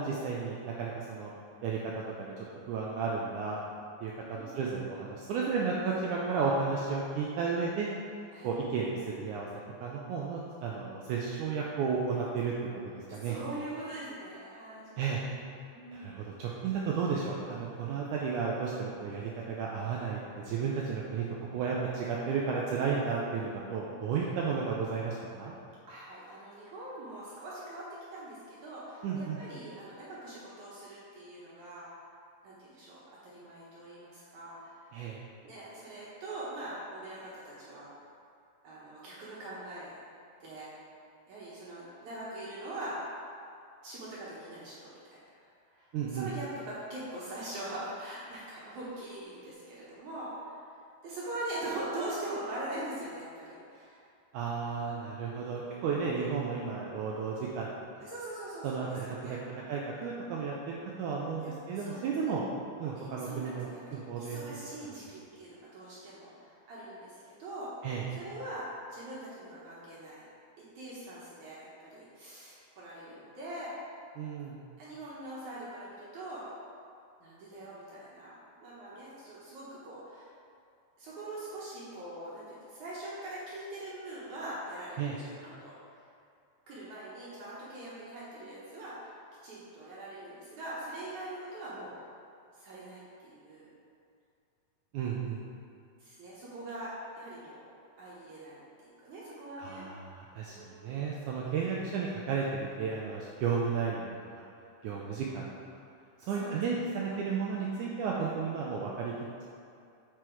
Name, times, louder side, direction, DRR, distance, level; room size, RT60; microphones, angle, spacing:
voice 1, 0.0-1.3 1.6-3.6 4.0-8.0 8.4-9.5 9.8-12.5 12.8-13.4 15.0-15.2 15.9-21.3 21.5-25.5 29.0-29.4 34.9-35.2 45.9-46.3 54.3-58.0 58.6-59.4 59.7-62.4 62.8-64.4 67.8-68.1 74.2-74.6 85.0-85.1 94.9-95.4 99.6-104.4 104.8-105.4 106.2-109.1, right 5 dB, 85° right, -3 dB, 1.7 m, -33 dB
voice 2, 4.3-4.7 8.3-8.5 13.1-14.9 15.7-16.1 25.9-31.9 32.4-35.0 35.4-37.9 38.6-40.0 40.4-40.7 41.3-43.0 43.8-54.1 55.4-55.8 56.6-56.9 58.0-59.7 61.4-62.3 63.0-67.7 68.1-70.2 70.6-73.7 74.8-76.5 77.2-80.3 81.0-86.0 86.7-89.2 89.4-91.9 92.5-93.7 96.0-97.6 98.0-98.6 99.0-99.8 100.5-101.1 106.2-106.6 106.9-107.2 108.2-108.4, right 1 dB, 65° right, -8 dB, 2.2 m, -43 dB
8.0 x 4.7 x 4.5 m, 2.5 s
omnidirectional pair, 4.2 m